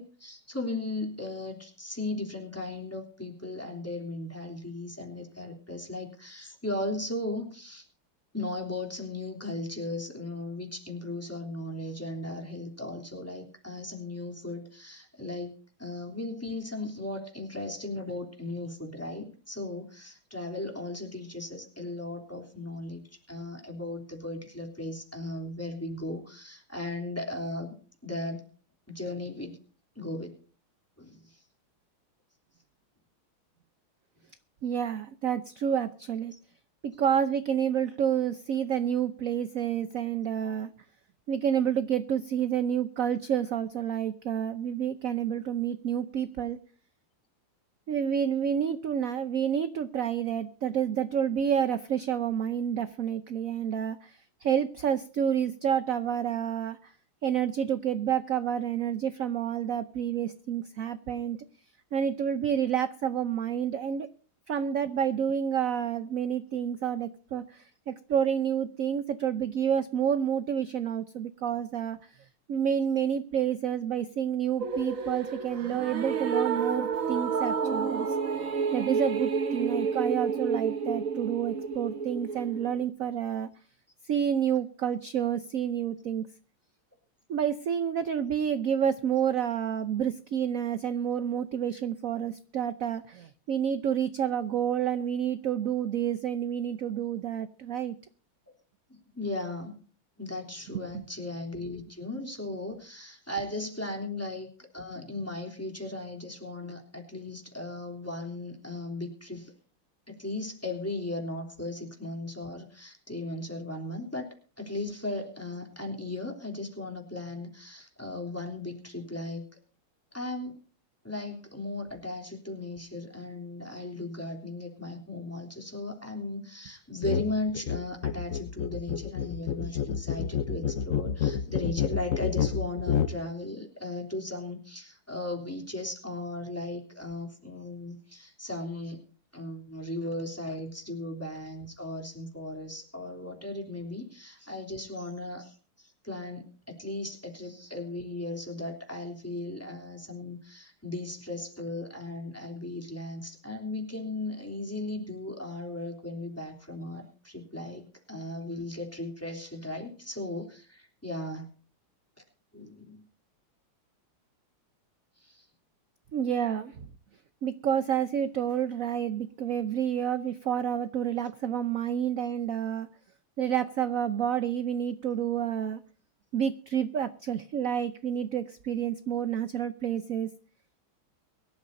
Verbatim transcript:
So we'll uh, see different kind of people and their mentalities and their characters. Like we also know about some new cultures uh, which improves our knowledge and our health also, like uh, some new food, like uh, we'll feel somewhat interesting about new food, right? So travel also teaches us a lot of knowledge uh, about the particular place uh, where we go, and uh, the journey we go with. Yeah, that's true actually. Because we can able to see the new places and uh, we can able to get to see the new cultures also, like uh, we, we can able to meet new people. We, we, we need to na- we need to try that. That is that will be a refresh our mind definitely, and uh, helps us to restart our uh, energy, to get back our energy from all the previous things happened, and it will be relax our mind. And from that, by doing uh, many things or explore, exploring new things, it will be give us more motivation also, because uh, in many places, by seeing new peoples, we can learn able to learn more things actually. That is that is a good thing. i, I also like that, to do explore things and learning for uh, see new cultures, see new things. By seeing that, it will be give us more uh, briskiness and more motivation for us, that uh, we need to reach our goal and we need to do this and we need to do that, right? Yeah, that's true. Actually, I agree with you. So, I just planning like uh, in my future, I just want at least uh, one uh, big trip at least every year, not for six months or three months or one month, but at least for uh, an year. I just want to plan uh, one big trip. Like I'm like more attached to nature and I'll do gardening at my home also. So I'm very much uh, attached to the nature and I'm very much excited to explore the nature. Like I just wanna travel uh, to some uh, beaches or like uh, um, some um, river sides, river banks or some forests or whatever it may be. I just wanna plan at least a trip every year so that I'll feel uh, some de-stressful and I'll be relaxed and we can easily do our work when we back from our trip, like uh, we'll get refreshed, right? So yeah. Yeah, because as you told, right, because every year we for our to relax our mind and uh, relax our body, we need to do a big trip actually. Like we need to experience more natural places,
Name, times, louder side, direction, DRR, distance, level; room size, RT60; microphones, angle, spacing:
voice 1, 0.0-7.9 8.3-15.5 15.8-27.7 28.0-28.4 28.9-29.6 29.9-30.3 31.0-31.4 36.3-36.4 73.4-73.5 98.9-99.8 100.2-109.5 110.1-119.5 120.1-120.6 121.0-139.0 139.3-161.5 162.5-163.0 165.2-165.4, left 2 dB, 5° left, 2 dB, 3.1 m, -37 dB
voice 2, 34.6-36.3 36.8-40.7 41.3-46.6 47.9-56.9 57.2-61.4 61.9-64.1 64.5-72.0 72.5-78.1 78.7-83.5 84.1-86.3 87.3-98.0 100.9-101.0 166.1-166.9 167.4-172.9 173.4-175.8 176.3-180.3, right 9 dB, 60° right, 11 dB, 0.9 m, -29 dB
sound 1, 74.6-82.8, right 6 dB, 45° right, 1.4 m, -30 dB
sound 2, 127.0-127.3 127.5-133.2, left 8 dB, 60° left, 0.8 m, -29 dB
23.5 x 12.5 x 2.7 m, 0.40 s
omnidirectional pair, 2.3 m